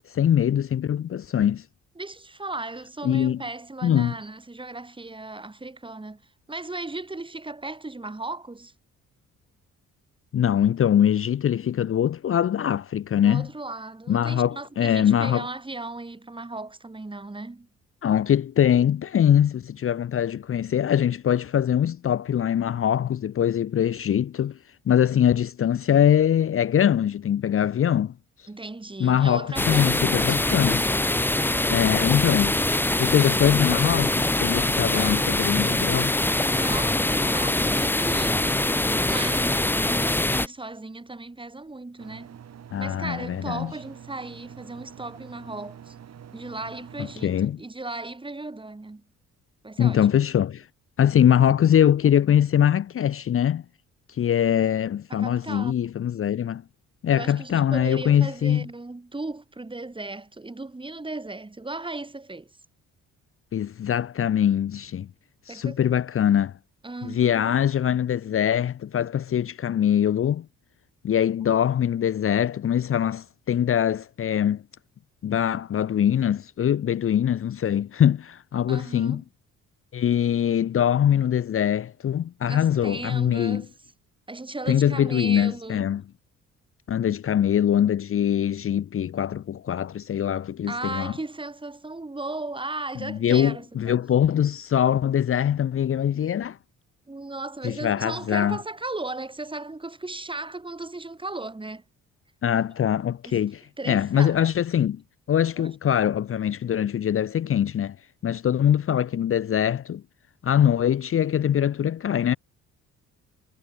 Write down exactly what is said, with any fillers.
sem medo, sem preocupações. Deixa eu te falar, eu sou meio E, péssima na, hum, nessa geografia africana, mas o Egito ele fica perto de Marrocos? não, então, o Egito ele fica do outro lado da África, Do né? outro lado. Não tem Marrocos, chance da é, gente pegar um Marrocos, avião e ir para Marrocos também, não, né? não, que tem, tem. Se você tiver vontade de conhecer, a gente pode fazer um stop lá em Marrocos, depois ir para o Egito. Mas assim, a distância é, é grande, tem que pegar avião. Entendi. É Marrocos outra também é coisa. super bacana. É, então, você já foi para Marrocos? Você estava em Marrocos? Não, não fui, mas ir sozinha também pesa muito, né? Mas, Ah, cara, é eu topo a verdade. gente sair, fazer um stop em Marrocos, de lá ir pro Ok. Egito e de lá ir pra Jordânia. Vai ser Então, ótimo. fechou. Assim, Marrocos eu queria conhecer Marrakech, né? Que é A capital. famosíssima, famosérrima. É Eu a acho que a gente capital, né? Eu poderia fazer conheci. um tour pro deserto e dormir no deserto, igual a Raíssa fez. Exatamente. Vai ser- Super bacana. Aham. Viaja, vai no deserto, faz passeio de camelo, e aí dorme no deserto. Como eles falam, as tendas é, ba baduínas, eh, beduínas, não sei. Algo assim. Aham. E dorme no deserto. Nas Arrasou, amei. tendas. A gente anda de Tendas beduínas, camelo. é. Anda de camelo, anda de Jeep quatro por quatro, sei lá o que que eles têm Ai, lá. que sensação boa! Ai, já Ver quero o, essa ver o pôr do sol no deserto, amiga, imagina. Nossa, A mas gente vai eu só não quero arrasar. passar calor, né? Que você sabe como que eu fico chata quando tô sentindo calor, né? Ah, tá, ok. É, mas eu Estressada. acho que assim, eu acho que, claro, obviamente que durante o dia deve ser quente, né? Mas todo mundo fala que no deserto, à noite é que a temperatura cai, né?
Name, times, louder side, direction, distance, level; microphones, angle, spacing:
voice 1, 0.1-1.6 3.0-3.4 3.8-4.1 10.3-13.5 14.1-15.5 18.0-24.6 24.9-28.1 29.0-30.8 31.7-32.6 33.0-36.2 42.7-43.7 47.0-47.6 49.8-50.7 51.0-53.6 54.1-56.6 57.0-58.7 63.5-65.1 65.5-66.5 67.0-70.5 71.0-74.6 75.2-79.2 79.9-83.6 84.7-86.0 86.9-91.1 93.1-96.6 97.6-98.6 102.4-105.0 105.3-108.0 108.2-110.0 110.4-112.4, left 9 dB, 45° left, 0.8 m, -22 dB
voice 2, 2.0-6.2 6.5-8.7 13.2-17.7 28.5-31.0 34.7-35.5 36.4-42.4 42.8-46.0 46.3-49.0 49.6-50.2 55.1-55.7 57.1-62.5 65.5-65.8 66.8-67.6 78.7-79.2 82.5-83.7 84.3-85.9 90.7-94.0 97.1-101.8 103.3-103.4 103.8-104.5 105.6-105.7, right 2 dB, 15° right, 5.2 m, -36 dB
sound 1, 29.6-40.5, left 1 dB, 5° left, 0.8 m, -23 dB
sound 2, 42.0-47.4, right 9 dB, 60° right, 6.0 m, -46 dB
cardioid pair, 90°, 30 cm